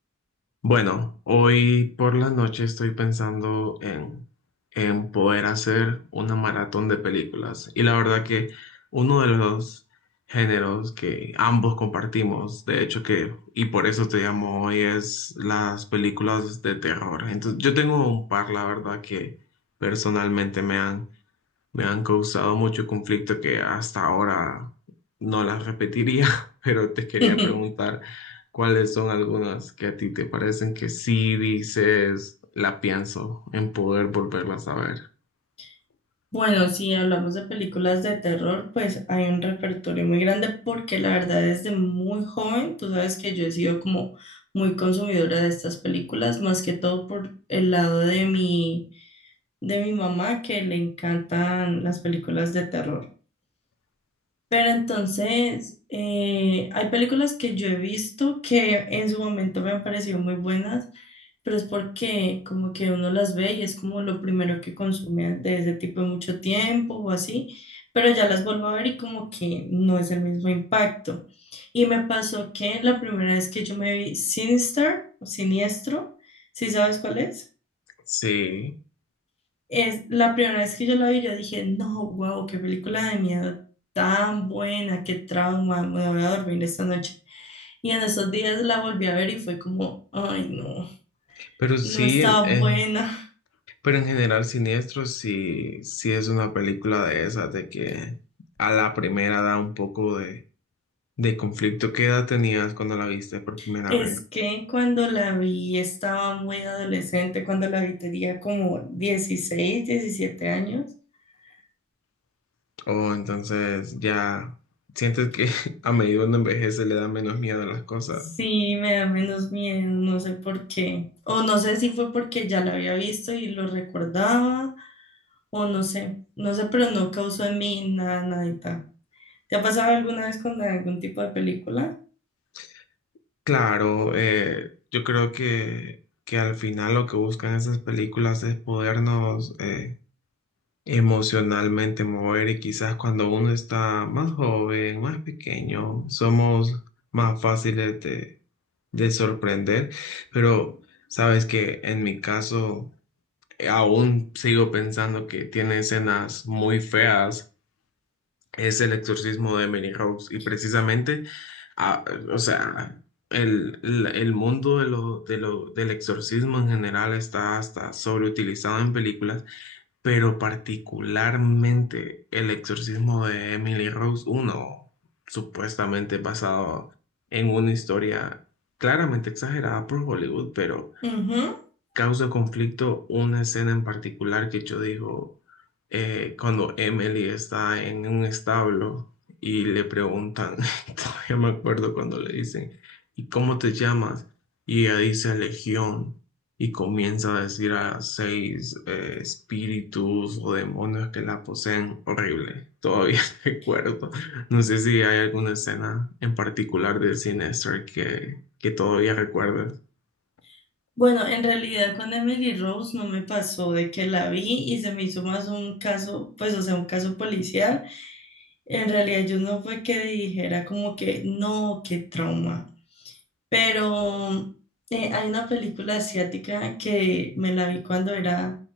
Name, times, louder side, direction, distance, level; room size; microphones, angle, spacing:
voice 1, 0.6-4.2 4.7-9.8 10.3-19.3 19.8-21.0 21.7-24.7 25.2-35.1 78.1-78.8 91.4-92.8 93.8-98.2 98.6-100.4 101.2-104.2 112.9-114.5 115.0-118.3 132.5-132.8 133.5-135.9 136.3-139.9 140.9-146.8 147.1-148.3 148.9-150.7 151.1-152.9 153.6-157.4 158.6-163.0 163.3-169.8 170.0-174.8 175.3-176.8 177.3-178.4 178.8-180.8 182.0-185.3 185.9-189.0 189.4-194.2 194.7-196.1 196.6-209.7, left 5 dB, 85° left, 0.4 m, -24 dB
voice 2, 27.2-27.5 35.6-35.7 36.3-48.8 49.6-53.0 54.5-60.8 61.5-71.2 71.5-76.1 76.6-77.3 79.7-83.6 84.0-90.9 91.8-93.2 103.9-110.9 118.4-124.9 125.5-126.1 126.4-128.8 129.5-131.9 181.0-181.6 211.0-218.2 218.7-222.6 223.5-224.5 224.9-228.6, left 1 dB, 30° left, 0.6 m, -25 dB
4.3 x 2.1 x 4.2 m
head